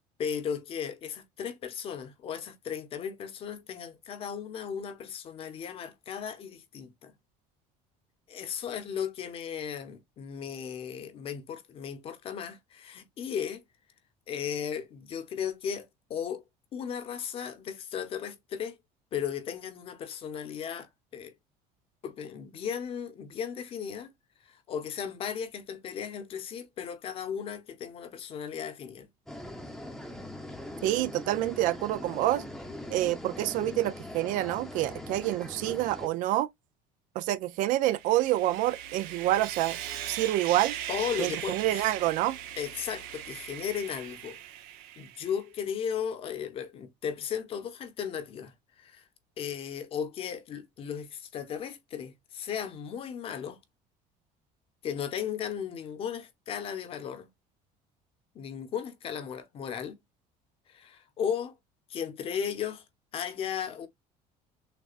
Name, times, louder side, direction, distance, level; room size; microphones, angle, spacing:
voice 1, 0.2-7.1 8.3-13.6 14.3-16.4 16.7-18.8 19.1-21.3 22.0-24.1 24.4-29.1 40.9-41.9 42.6-44.4 45.0-49.1 49.4-53.6 54.8-57.3 58.3-60.0 60.7-61.6 61.9-62.8 63.1-63.9, left 8 dB, 40° left, 0.8 m, -36 dB
sound 1, 29.3-36.1, left 1 dB, ahead, 0.7 m, -41 dB
voice 2, 30.8-32.4 32.9-36.5 37.2-39.8 40.1-40.8 41.2-42.4, right 15 dB, 60° right, 0.4 m, -27 dB
Sawing, 37.9-45.3, right 11 dB, 80° right, 0.9 m, -39 dB
6.6 x 2.3 x 2.4 m
cardioid pair, 155°, 15 cm